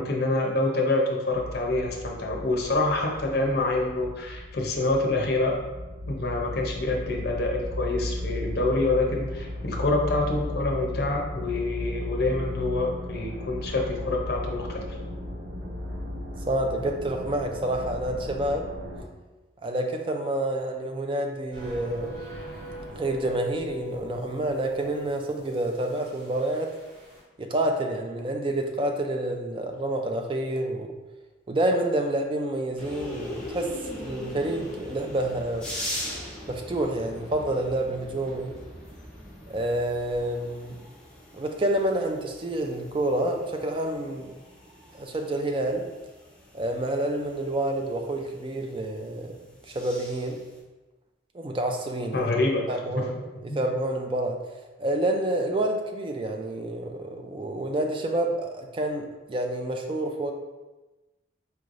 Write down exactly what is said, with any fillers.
إن أنا لو تابعته واتفرجت عليه هاستمتع، والصراحة حتى الآن مع إنه في السنوات الأخيرة ما ما كانش بيأدي الأداء الكويس في الدوري، ولكن الكرة بتاعته كرة ممتعة و- ودايما هو بيكون شكل الكرة بتاعته مختلف. صادق، أتفق معك صراحة. نادي شباب على كثر ما يعني هو نادي آه، غير جماهيري نوعا ما، لكن انه صدق اذا تابعت المباريات يقاتل، يعني من الانديه اللي تقاتل الرمق الاخير، و... ودائما عندهم لاعبين مميزين، وتحس الفريق لعبه مفتوح، يعني يفضل اللعب الهجومي. أه... بتكلم انا عن تشجيع الكوره بشكل عام، اشجع الهلال أه مع العلم ان الوالد واخوي الكبير أه شبابيين ومتعصبين غريبة. يتابعون يتابعون المباراة، آه، لأن الوالد كبير يعني، و- ونادي الشباب كان يعني مشهور في وقت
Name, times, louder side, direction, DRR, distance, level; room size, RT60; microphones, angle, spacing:
voice 1, 0.0-5.5 6.1-15.0 52.1-53.0 53.5-53.6, left 2 dB, 55° left, 0 dB, 0.7 m, -26 dB
sound 1, 1.3-19.0, left 1 dB, 90° right, 0.7 m, -36 dB
voice 2, 16.5-18.7 19.6-22.2 22.9-26.7 27.4-31.0 31.5-35.7 36.5-38.6 39.5-40.8 41.3-44.3 44.9-45.9 46.5-49.4 49.6-50.4 51.3-52.3 52.7-53.2 53.4-54.4 54.8-60.3, right 1 dB, 30° right, 3 dB, 0.3 m, -28 dB
sound 2, 21.5-27.2, left 1 dB, 70° right, 1.4 m, -41 dB
sound 3, 32.8-50.6, left 1 dB, 5° left, 0.9 m, -41 dB
4.5 x 3.2 x 2.5 m, 1.1 s
head